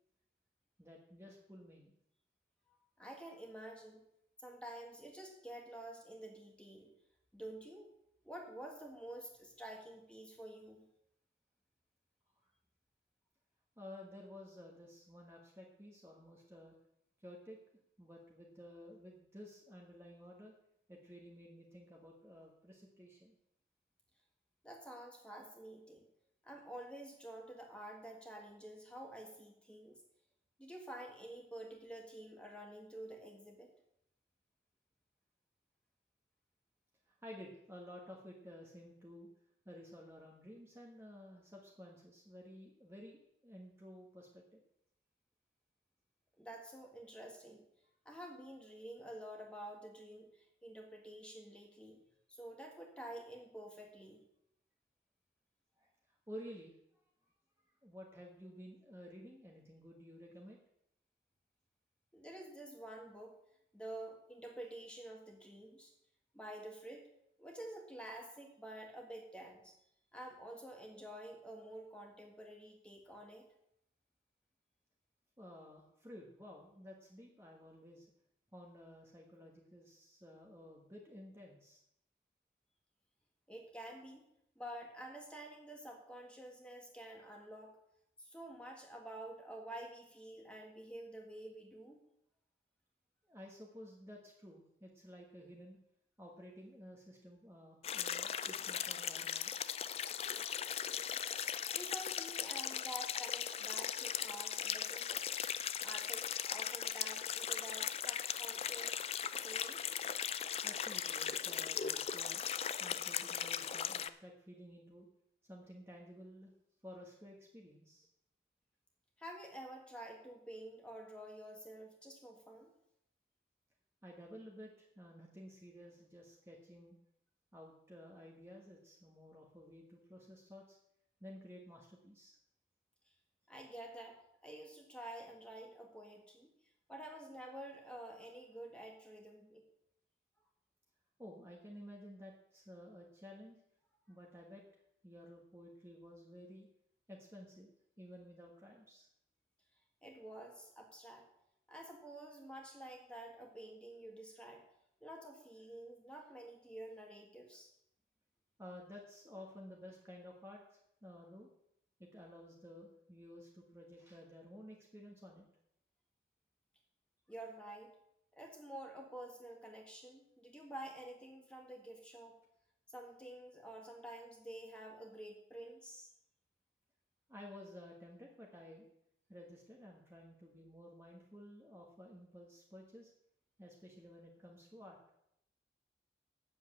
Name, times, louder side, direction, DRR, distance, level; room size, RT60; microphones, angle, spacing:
voice 1, 0.8-1.9 12.4-12.5 13.8-16.7 17.2-17.6 18.0-20.5 20.9-23.4 37.1-39.3 39.6-44.6 55.8-56.7 57.8-60.6 75.4-78.1 78.5-81.8 93.2-95.8 96.2-99.5 110.6-112.4 112.8-115.1 115.4-116.5 116.8-118.1 124.0-127.0 127.5-130.8 131.2-132.4 141.2-143.6 144.1-144.6 145.0-146.7 147.1-147.7 148.0-149.1 158.6-161.5 162.0-165.5 177.3-178.9 179.3-183.1 183.6-185.0, equal, 15° right, -1 dB, 1.3 m, -54 dB
voice 2, 2.7-4.0 4.4-6.9 7.3-7.9 8.2-10.9 24.6-26.1 26.4-30.0 30.6-33.7 46.4-47.6 48.0-52.0 52.3-54.2 62.1-63.3 63.7-65.9 66.3-67.1 67.4-69.8 70.1-73.5 83.5-84.2 84.5-87.8 88.2-92.0 101.7-105.3 105.8-108.9 109.3-109.8 119.2-122.7 133.5-136.5 136.9-139.6 150.0-151.3 151.7-154.6 155.0-157.7 167.3-167.9 168.3-172.4 172.9-176.1, right 1 dB, 5° left, 1 dB, 1.7 m, -50 dB
sound 1, 97.8-114.1, left 9 dB, 35° left, 0.4 m, -38 dB
8.1 x 7.4 x 8.4 m, 0.77 s
head